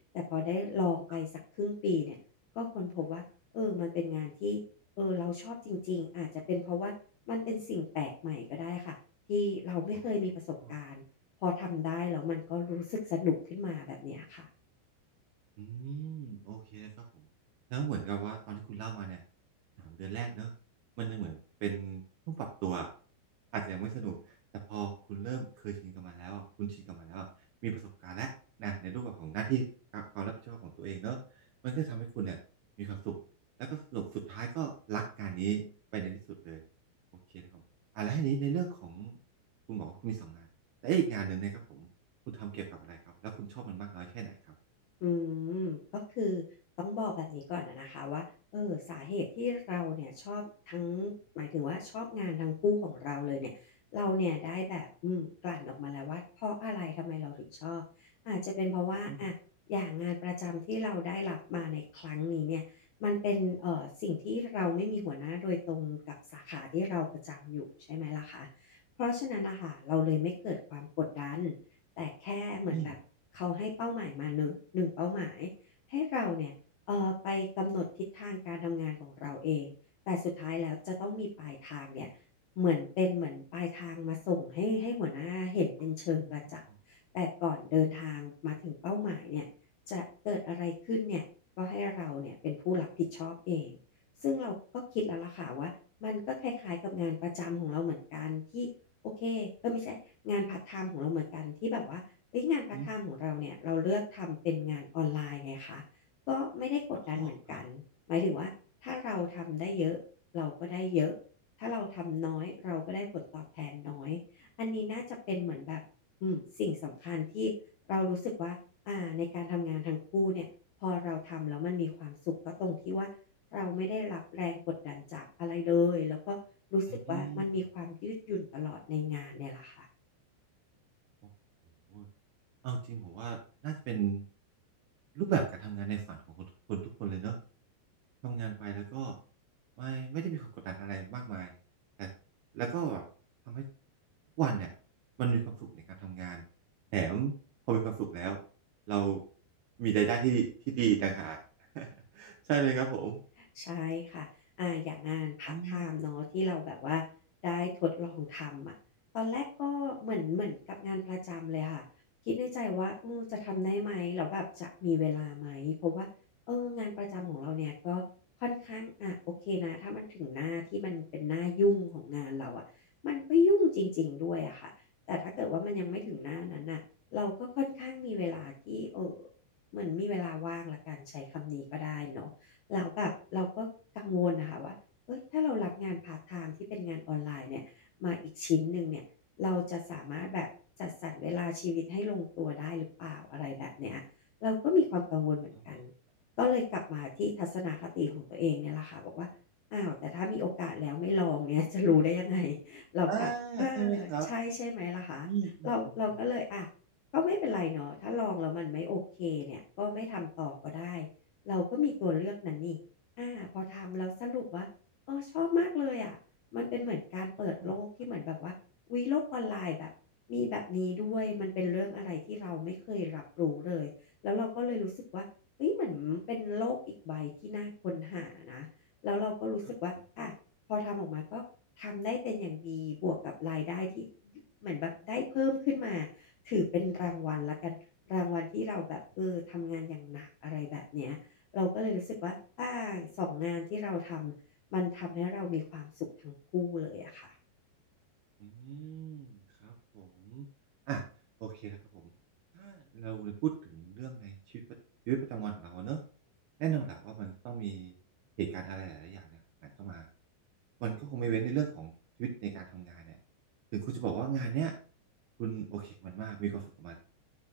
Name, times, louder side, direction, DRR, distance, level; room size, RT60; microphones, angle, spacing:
voice 1, 0.1-1.3 1.6-2.2 2.6-3.2 3.5-4.6 5.0-6.9 7.3-8.9 9.3-10.3 10.7-11.0 11.4-14.5 45.0-46.4 46.8-48.2 48.5-53.5 53.9-57.8 58.3-59.3 59.7-62.6 63.0-66.0 66.3-71.6 72.0-72.9 73.3-75.5 75.9-76.5 76.9-77.9 78.1-79.7 80.1-82.1 82.6-86.6 86.9-89.4 89.9-91.2 91.6-93.8 94.2-95.7 96.0-98.7 99.2-100.0 100.2-102.0 102.3-105.8 106.3-107.8 108.1-108.5 108.8-110.0 110.3-111.1 111.6-115.8 116.2-117.5 117.9-118.6 118.9-120.5 120.8-122.2 122.6-123.1 123.5-124.6 124.8-126.4 126.7-129.9 153.6-154.3 154.6-157.0 157.4-158.7 159.1-161.8 162.3-166.1 166.5-168.0 168.4-169.2 169.5-172.6 173.0-174.7 175.1-176.8 177.1-179.2 179.7-183.7 184.0-184.7 185.1-187.6 188.0-189.0 189.4-190.5 190.8-194.0 194.4-195.9 196.4-199.3 199.7-203.3 203.6-205.3 205.6-206.7 207.1-211.1 211.5-212.8 213.2-214.7 215.1-216.2 216.5-218.5 218.9-219.9 220.3-223.9 224.2-225.3 225.6-226.8 227.1-228.7 229.0-230.3 230.7-231.4 231.8-234.1 234.6-237.8 238.1-241.2 241.5-244.3 244.7-245.9 246.2-247.4, left 5 dB, 75° left, -1 dB, 2.3 m, -33 dB
voice 2, 15.6-16.9 17.7-19.2 19.8-20.5 21.0-22.0 22.3-22.9 23.5-24.2 24.5-27.3 27.6-28.3 28.6-29.7 29.9-31.2 31.6-32.4 32.8-33.2 33.6-35.7 35.9-36.2 36.4-36.6 37.3-37.6 38.0-39.2 39.7-40.5 40.8-41.9 42.3-43.0 43.2-44.4 72.7-72.9 102.7-102.9 107.2-107.6 127.1-127.4 131.9-132.1 132.6-133.4 133.6-134.2 135.2-136.2 136.7-137.4 138.2-139.1 139.8-141.5 142.0-142.1 142.5-143.0 143.5-143.7 144.4-144.7 145.2-146.5 146.9-147.4 147.7-148.4 148.9-149.2 149.8-151.4 151.8-151.9 152.1-153.2 155.5-155.8 203.1-204.3 205.2-205.7 217.6-217.7 248.4-250.5 250.9-251.0 251.4-252.0 252.6-254.4 255.1-256.0 256.6-257.9 258.4-260.1 260.8-261.9 262.2-263.2 263.7-264.7 265.4-267.0, right 8 dB, 75° right, 2 dB, 2.3 m, -35 dB
10.5 x 7.3 x 2.3 m, 0.39 s
omnidirectional pair, 5.5 m